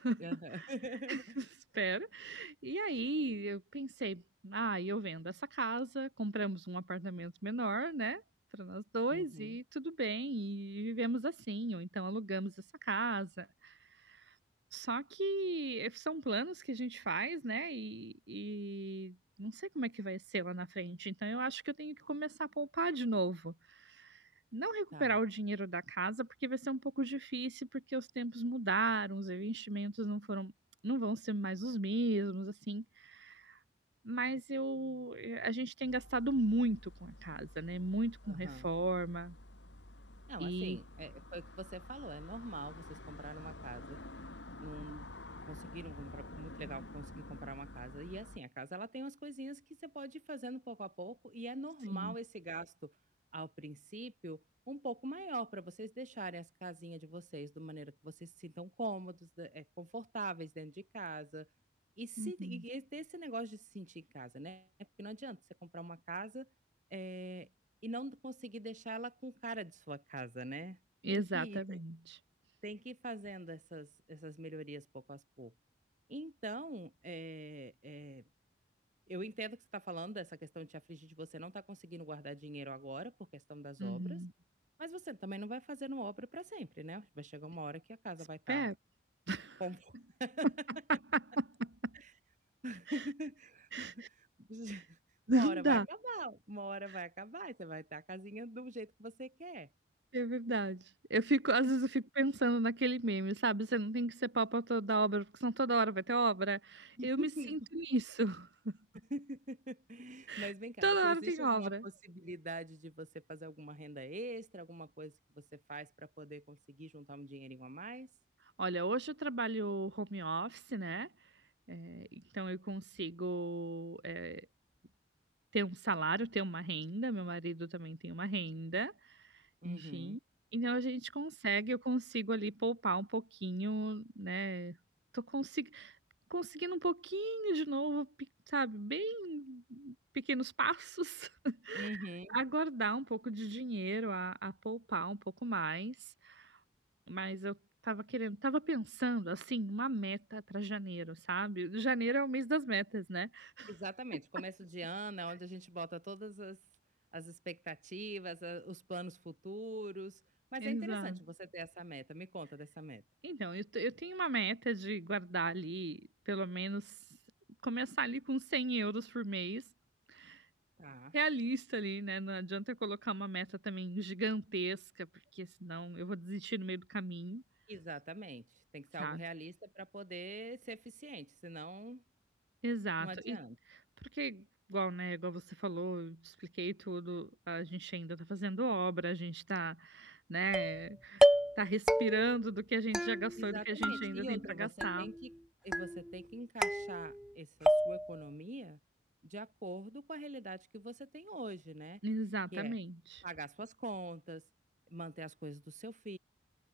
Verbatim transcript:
Aham. Espero. E aí eu pensei: "Ah, eu vendo essa casa, compramos um apartamento menor, né, para nós dois Uhum. e tudo bem, e vivemos assim, ou então alugamos essa casa". Só que são planos que a gente faz, né, e e não sei como é que vai ser lá na frente, então eu acho que eu tenho que começar a poupar de novo. Não recuperar Tá. o dinheiro da casa, porque vai ser um pouco difícil, porque os tempos mudaram, os investimentos não foram não vão ser mais os mesmos, assim. Mas eu eh, a gente tem gastado muito com a casa, né, muito com Aham. reforma, Não, e assim, eh, foi o que você falou, é normal, vocês compraram uma casa, não conseguiram comprar muito legal conseguir comprar uma casa. E assim, a casa ela tem umas coisinhas que você pode ir fazendo pouco a pouco, e é sim, normal esse gasto, ao princípio, um pouco maior, para vocês deixarem as casinha de vocês de maneira que vocês se sintam cômodos, da eh, confortáveis dentro de casa. E se uhum, e ter esse negócio de se sentir em casa, né, porque não adianta você comprar uma casa, eh e não conseguir deixar ela com cara de sua casa, né. Tem que tem exatamente. tem que ir fazendo essas essas melhorias pouco aos pouco. Então, eh eh, eu entendo o que você está falando, dessa questão de te afligir de você não estar conseguindo guardar dinheiro agora, por questão das obras, Uhum. mas você também não vai fazendo obra para sempre, né. Vai chegar uma hora que a casa vai estar Espero. conf uma Não hora vai dá, acabar, uma hora vai acabar e você vai ter a casinha do jeito que você quer. é verdade. Eu fico às vezes eu fico pensando naquele meme, sabe, "Você não tem que ser pau pra toda obra, porque senão toda hora vai ter obra". Eu me sinto nisso, Mas vem cá, toda hora existe tem alguma obra. possibilidade de você fazer alguma renda extra, alguma coisa que você faz para poder conseguir juntar um dinheirinho a mais? Olha, hoje eu trabalho home office, né, eh, então eu consigo, eh, ter um salário, ter uma renda, meu marido também tem uma renda, enfim. Uhum. Então a gente consegue eu consigo ali poupar um pouquinho, né, tô consi conseguindo um pouquinho de novo, pe sabe, bem pequenos passos, Uhum. a guardar um pouco de dinheiro, a a poupar um pouco mais. Mas eu estava querendo estava pensando, assim, uma meta para janeiro, sabe. Janeiro é o mês das metas, né. Exatamente, começo de ano é onde a gente bota todas as as expectativas, a os planos futuros, mas é interessante Exato. você ter essa meta. Me conta dessa meta. Então, eu te eu tenho uma meta de guardar ali, pelo menos começar ali com cem euros por mês, Tá. realista ali, né, não adianta eu colocar uma meta também gigantesca, porque senão eu vou desistir no meio do caminho, Exatamente, tem que ser algo sabe. realista para poder ser eficiente, senão não Exato. E adianta. porque igual, né, igual você falou, eu expliquei tudo, a gente ainda tá fazendo obra, a gente tá, né, tá respirando do que a gente já gastou e do que a gente Exatamente. ainda E tem para outra, você gastar. tem que e você tem que encaixar essa sua economia de acordo com a realidade que você tem hoje, né, que é Exatamente. pagar suas contas, manter as coisas do seu filho.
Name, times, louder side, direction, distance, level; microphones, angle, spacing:
voice 1, 0.2-1.4 9.1-9.6 24.9-25.1 38.3-38.7 40.3-44.0 44.6-45.1 45.5-52.9 53.3-61.5 62.0-64.7 65.0-66.5 66.9-67.5 67.8-70.8 71.1-71.8 72.6-75.5 76.1-78.2 79.1-84.2 84.8-88.7 89.6-90.5 91.9-92.1 92.6-94.0 94.4-95.0 95.3-99.7 107.0-107.8 109.1-118.1 129.6-130.2 141.7-142.4 153.7-156.6 157.1-160.2 160.5-163.0 170.8-171.2 177.7-178.5 178.7-182.0 183.0-183.6 193.4-195.3 195.6-198.8 199.2-202.0 202.5-202.8 203.2-204.4 204.9-206.2, right 2 dB, 45° right, 7.5 m, -44 dB
voice 2, 1.1-1.5 1.7-8.2 8.5-14.4 14.7-30.5 30.8-33.6 34.0-39.4 40.4-40.8 51.9-52.1 62.2-62.6 71.0-72.2 83.8-84.3 88.5-88.7 89.3-89.6 91.1-91.7 92.9-93.1 93.7-94.1 94.7-94.8 95.3-95.9 96.9-97.0 100.1-108.7 110.3-110.5 110.8-111.8 118.6-121.1 121.7-124.5 125.5-130.2 130.5-134.8 135.1-136.0 136.3-138.1 138.5-146.6 147.1-147.6 147.8-153.7 160.6-161.2 163.2-167.0 167.6-169.6 170.1-170.5 171.1-175.1 175.3-177.4 179.0-179.2 182.6-183.4 183.7-183.8 184.1-184.4 184.7-191.2 191.6-195.1 202.0-203.2, right 2 dB, 75° right, 2.2 m, -36 dB
sound 1, 35.9-48.4, left 1 dB, 85° left, 4.9 m, -50 dB
sound 2, 190.5-190.9 191.2-191.6 191.9-192.4 192.9-193.5 193.8-194.5 194.8-195.3 195.7-196.2 196.6-197.3 197.7-198.2, equal, 5° right, 2.8 m, -31 dB
head